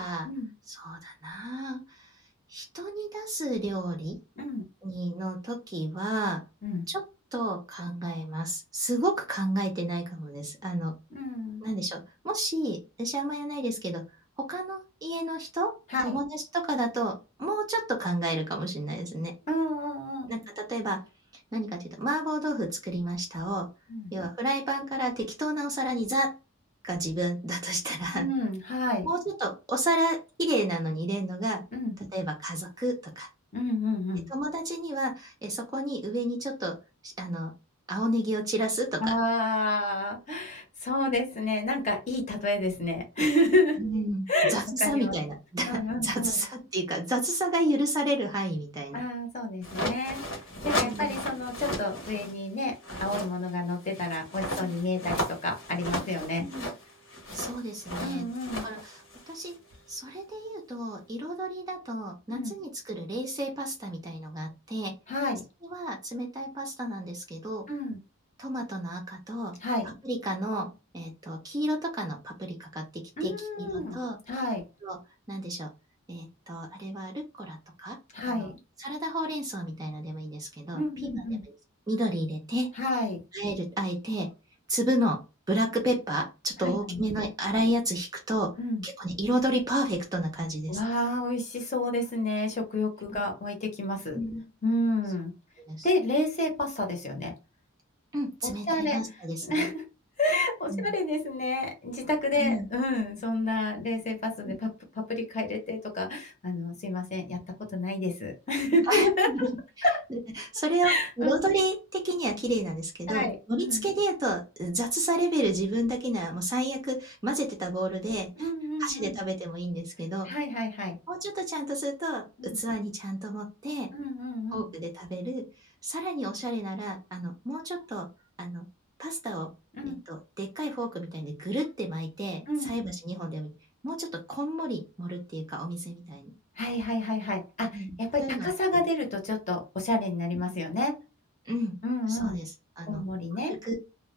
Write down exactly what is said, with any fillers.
そうだな。人に出す料理うん。にの時は、うん。ちょっと考えます。すごく考えてないかもです。あの、うん。なんでしょう、もし、私あんまやんないですけど、他の家の人、はい。友達とかだと、もうちょっと考えるかもしんないですね。うんうんうん。なんか例えば、何かというと「麻婆豆腐作りました」を、うん。要はフライパンから適当なお皿にザッが自分だとしたら、うん、はい。もうちょっとお皿綺麗なのに入れんのが、うん。例えば家族とか。うんうんうで、ん。友達には、え、そこに上にちょっと、しあの、青ネギを散らすとか。ああ、そうですね、なんかいい例えですね。うーん、雑分かります。さみたいな。うんう雑んうん。さっていうか、雑さが許される範囲みたいな。ああ、そうですね。でもやっぱりそのちょっと上にね、青いものが乗ってたら美味しそうに見えたりとかありますよね。うん。そうですうね。んうん。だから、私、それで言うと、彩りだと、夏うん。に作る冷製パスタみたいのがあって、はい。それは冷たいパスタなんですけど、うん。トマトの赤とはい。パプリカの、えっと、黄色とかのパプリカ買ってきうて、黄色と、ーん、あはい。と、なんでしょう、えっと、あれはルッコラとか、あの、はい。サラダほうれん草みたいのでもいいんですけど、うんうピーマんうん。ンでもいいす。緑入れて、はい。和える和えて、粒のブラックペッパー、ちょっと大きはいはい。めの粗いやつ引くと、うん。結構ね、彩りパーフェクトな感じです。わあ、美味しそうですね。食欲が湧いてきます。うん。うーそん。です。で、冷製パスタですよね？うん、おしゃれ。冷たいパスタですね。おうん。しゃれですね。自宅で、うん。うん、そんな冷製パスタでパプパプリカ入れてとか、あの、すいません、やったことないです。で、それをうん。彩り的には綺麗なんですけど、はい、盛りうん。付けで言うと、う雑さレベル自分だけな、もう最悪混ぜてたボウルで、うんうんうん。箸で食べてもいいんですけど、はいはいはい。もうちょっとちゃんとすると、うん。器にちゃんと盛って、うんうんうん。フォークで食べる。さらにおしゃれなら、あの、もうちょっと、あの、パスタを、うん。えっと、でっかいフォークみたいにぐるって巻いて、うん。菜箸にほんでもいい。もうちょっとこんもり盛るっていうか、お店みたいに。はいはいはいはい。あ、うん、やっぱりそういうの高さが出るとちょっとおしゃれになりますよね。うん、うんうん。そうです。あの、こんもりね。丸く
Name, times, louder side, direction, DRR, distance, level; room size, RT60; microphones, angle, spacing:
voice 1, 0.7-2.0 2.5-4.2 4.8-6.4 6.9-7.0 7.3-11.0 11.6-14.1 14.4-15.8 16.0-19.4 20.3-21.0 21.5-23.7 24.1-26.4 26.8-28.3 29.0-31.6 32.1-33.3 34.3-36.8 37.0-37.5 37.9-39.1 43.8-49.0 50.8-51.2 54.5-54.7 56.4-56.7 57.3-58.3 58.6-59.6 59.9-65.0 65.6-67.7 68.4-69.6 69.8-74.2 74.8-75.0 75.3-75.7 76.1-78.0 78.3-78.5 78.8-80.8 81.1-81.2 81.9-82.7 83.3-84.3 84.7-88.6 88.8-90.8 94.1-94.4 95.7-95.9 98.1-99.7 100.7-100.9 102.4-102.7 104.4-104.5 108.9-109.5 109.8-109.9 110.1-118.5 118.8-120.3 121.1-123.9 124.5-125.5 125.8-128.1 128.4-128.7 129.0-129.5 129.9-133.5 133.8-136.3 137.7-137.9 138.2-138.5 141.5-141.8 142.1-143.1 143.5-143.7, right 1 dB, 15° right, 1 dB, 0.4 m, -31 dB
voice 2, 11.1-11.6 15.9-16.2 19.5-20.3 23.9-24.1 28.1-29.1 31.7-31.9 33.5-34.3 39.0-43.8 44.3-45.1 45.7-46.4 48.9-50.2 50.6-56.5 58.0-58.6 62.3-62.5 65.1-65.4 67.7-68.0 69.6-69.9 73.2-74.0 74.3-74.6 78.1-78.5 80.7-81.4 82.8-83.2 86.6-87.0 88.6-88.8 90.7-94.2 94.6-95.3 95.8-97.3 98.4-99.0 99.4-99.8 100.2-104.7 105.1-107.4 107.7-109.5 109.8-110.0 110.8-111.4 113.1-113.3 113.6-113.8 118.4-119.2 120.2-121.0 122.4-122.6 123.9-124.6 129.8-130.0 132.5-132.7 136.6-140.9 141.8-142.4 142.8-143.5, left 1 dB, 35° left, 2 dB, 0.7 m, -29 dB
sound 1, 49.6-52.3 52.7-59.8, equal, 60° left, 0.9 m, -35 dB
2.2 x 2.0 x 3.0 m, 0.28 s
head